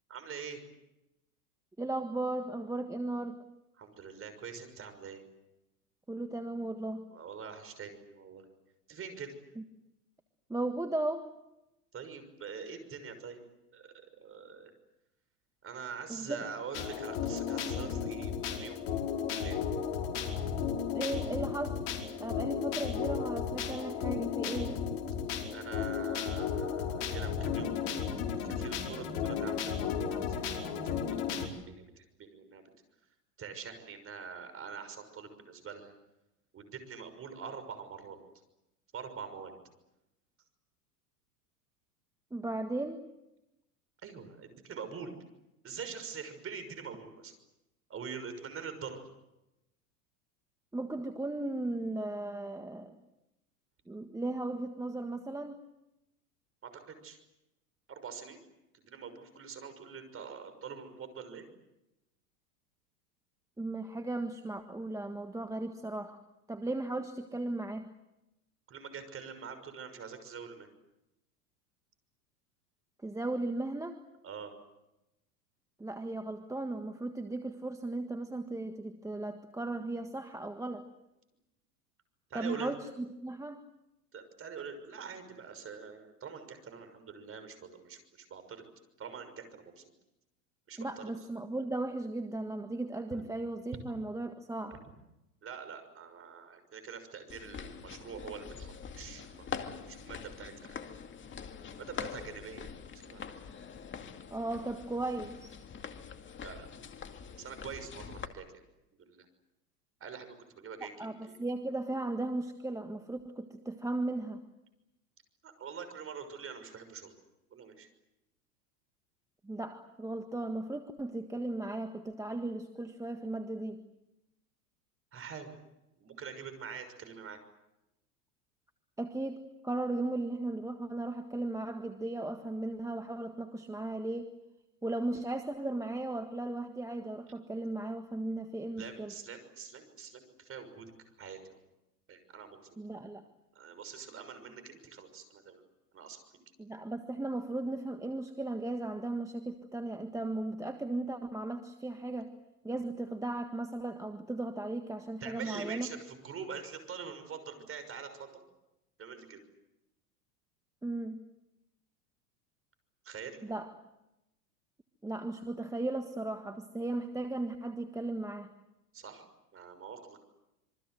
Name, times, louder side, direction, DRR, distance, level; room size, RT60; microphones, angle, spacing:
voice 1, 0.1-0.6 3.8-5.2 7.1-8.5 8.9-9.4 11.9-13.4 13.7-14.7 15.6-18.9 19.3-19.6 25.5-27.7 28.4-32.6 33.4-35.9 36.5-38.2 38.9-39.5 44.0-45.1 45.6-47.3 47.9-49.0 56.6-57.2 57.9-58.4 58.8-61.5 68.7-70.7 74.2-74.5 82.3-82.7 84.1-88.6 89.0-89.9 90.7-91.1 93.1-93.2 95.4-100.8 101.8-102.7 103.0-103.3 106.4-106.7 107.4-108.6 109.1-109.3 110.0-111.4 115.4-117.1 117.5-117.9 125.1-125.5 126.0-127.4 138.8-140.9 141.2-141.4 142.1-142.6 143.5-145.6 145.9-146.2 155.2-158.4 159.0-159.4 163.0-163.4 168.9-169.2 169.5-170.2, right 6 dB, 30° right, 9 dB, 6.2 m, -45 dB
voice 2, 1.8-3.4 6.1-7.0 9.6-9.7 10.5-11.3 16.1-16.5 20.9-21.8 22.2-24.7 42.3-43.1 50.7-52.9 53.9-55.6 63.6-66.2 66.5-67.9 73.0-74.0 75.8-80.9 82.3-83.6 90.8-94.7 104.3-105.6 110.8-114.4 119.4-123.8 129.0-134.3 134.8-139.1 142.8-143.2 146.6-152.3 152.6-155.9 160.8-161.2 163.4-163.7 165.0-168.5, right 2 dB, 5° right, 6 dB, 1.6 m, -36 dB
sound 1, 16.7-31.5, left 7 dB, 55° left, 5.0 m, -34 dB
sound 2, 97.3-108.3, left 7 dB, 25° left, 2.3 m, -44 dB
27.0 x 23.5 x 7.9 m, 0.92 s
hypercardioid pair, 105°, 47 cm